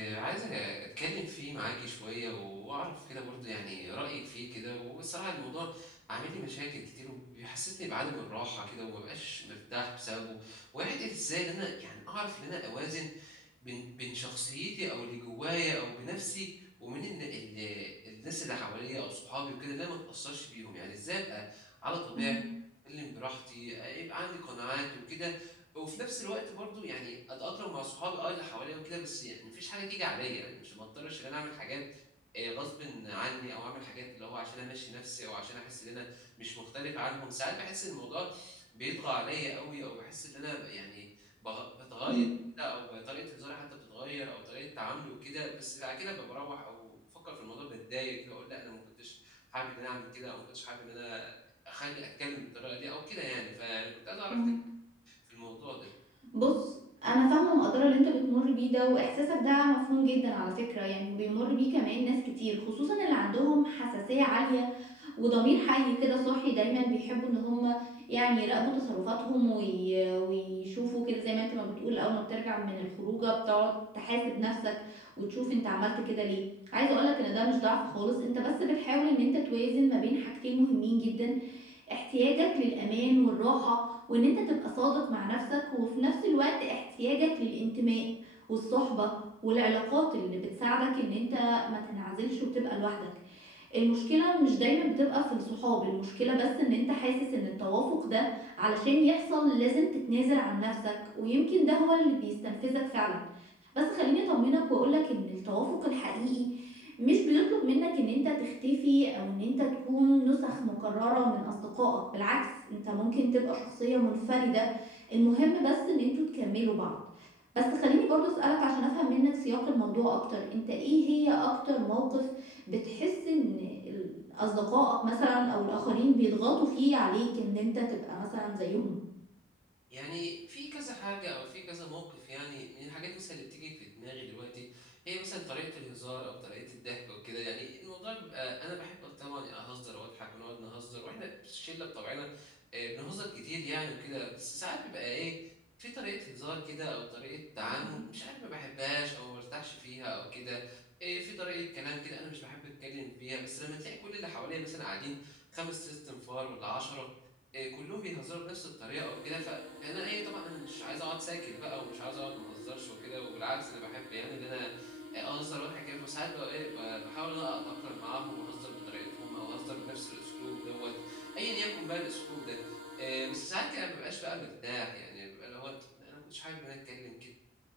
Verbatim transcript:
آآ عايز أتكلّم فيه معاكِ شوية وأعرف كده برضه يعني رأيِك فيه كده، والصراحة الموضوع عامل لي مشاكل كتير وبيحسّسني بعدم الراحة كده وما بابقاش مرتاح بسببه، وحتّة إزاي إن أنا يعني أعرف إن أنا أوازن بين بين شخصيتي أو اللي جوايا أو بنَفْسي وبين إن ال الناس اللي حواليّا أو صحابي وكده، إن أنا ما اتأثّرش بيهم، يعني إزاي أبقى على طبيعتي، إمم، أتكلّم براحتي، آآ يبقى عندي قناعات وكده، وفي نفس الوقت برضه يعني أتأقلم مع صحابي آه اللي حواليّا وكده، بس يعني ما فيش حاجة تيجي عليّا، يعني مش ما اضطرش إن أنا أعمل حاجات آآ غصبٍ عني أو أعمل حاجات اللي هو عشان أمشّي نفسي أو عشان أحس إن أنا مش مختلف عنهم، ساعات باحس إن الموضوع بيطغى عليّا أوي أو باحس إن أنا يعني باغ باتغيّر إمم، كده أو طريقة هزاري حتى بتتغيّر أو طريقة تعاملي وكده، بس بعد كده أمّا باروّح أو بافكّر في الموضوع باتضايق كده، أقول لأ أنا ما كنتش حابب إن أنا أعمل كده أو ما كنتش حابب إن أنا أخلّي أتكلّم بالطريقة دي أو كده يعني، فيعني كنت عايز أعرف كده إمم. في الموضوع ده. بُص، أنا فاهمة ومقدّرة اللي أنت بتمُر بيه ده، وإحساسك ده مفهوم جدًا على فكرة يعني، وبيمُر بيه كمان ناس كتير، خصوصًا اللي عندهم حساسية عالية وضمير حي كده صاحي دايمًا، بيحبّوا إن هم يعني يراقبوا تصرفاتهم وي ويشوفوا كده زي ما أنت ما بتقول أول ما بترجع من الخروجة بتقعد تحاسب نَفْسك وتشوف أنت عملت كده ليه. عايزة أقول لك إن ده مش ضعف خالص، أنت بس بتحاول إن أنت توازن ما بين حاجتين مهمين جدًا، احتياجك للأمان والراحة وإن أنت تبقى صادق مع نفسك وفي نفس الوقت احتياجك للانتماء والصحبة والعلاقات اللي بتساعدك إن أنت ما تنعزلش وتبقى لوحدك. المشكلة مش دايما بتبقى في الصحاب، المشكلة بس إن أنت حاسس إن التوافق ده علشان يحصل لازم تتنازل عن نفسك، ويمكن ده هو اللي بيستنفذك فعلا. بس خليني أطمنك وأقولك إن التوافق الحقيقي مش بيطلب منك إن أنت تختفي أو إن أنت تكون نسخ مكررة من أصدقائك، بالعكس أنت ممكن تبقى شخصية منفردة، المهم بس إن أنتوا تكملوا بعض. بس خليني برضو أسألك عشان أفهم منك سياق الموضوع أكتر، أنت إيه هي أكتر موقف بتحس إن ال أصدقائك مثلًا أو الآخرين بيضغطوا فيه عليك إن أنت تبقى مثلًا زيهم؟ يعني في كذا حاجة أو في كذا موقف يعني من الحاجات مثلًا اللي بتيجي في دماغي دلوقتي، هي مثلًا طريقة الهزار أو طريقة الضحك وكده، يعني الموضوع بيبقى أنا باحب طبعًا أهزر وأضحك ونقعد نهزر وإحنا الشلة بطبعنا آآ بنهزر كتير يعني وكده، بس ساعات بيبقى إيه، في طريقة هزار كده أو طريقة تعامل مش عارف ما باحبهاش أو ما بارتاحش فيها أو كده، آآ في طريقة كلام كده أنا مش باحب أتكلم بيها، بس لمّا تلاقي كل اللي حواليّا مثلًا قاعدين خمسة، ستة أنفار والّا عشرة آآ كلّهم بيهزروا بنفس الطريقة أو كده، فأنا إيه طبعًا أنا مش عايز أقعد ساكت بقى ومش عاوز أقعد ما أهزرش وكده، وبالعكس أنا باحب يعني إن أنا أ أهزر وأضحك كده، وساعات بقى إيه ب باحاول إن أنا أتأقلم معاهم وأهزر بطريقتهم أو أهزر بنفس الأسلوب دوّة، أيًا يكن بقى الأسلوب ده. آآ بس ساعات كده ما بابقاش بقى مرتاح، يعني بابقى اللي هو أنا ما كنتش حابب إن أنا أتكلم كده.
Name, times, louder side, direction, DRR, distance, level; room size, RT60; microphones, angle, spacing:
voice 1, 0.0-22.4 22.8-32.0 32.3-41.6 41.9-42.2 42.6-43.6 43.9-47.0 47.2-51.3 51.7-54.3 55.1-55.9 129.9-145.5 145.8-157.1 157.5-177.3, equal, 5° left, -8 dB, 0.6 m, -42 dB
voice 2, 56.3-56.7 57.0-73.7 73.9-76.4 76.7-89.1 89.4-103.5 103.8-112.4 112.7-117.3 117.5-129.0 147.8-148.0, right 1 dB, 35° right, -4 dB, 0.6 m, -29 dB
sound 1, 158.9-173.4, left 1 dB, 85° right, 1.0 m, -47 dB
2.3 x 2.1 x 2.6 m, 0.76 s
head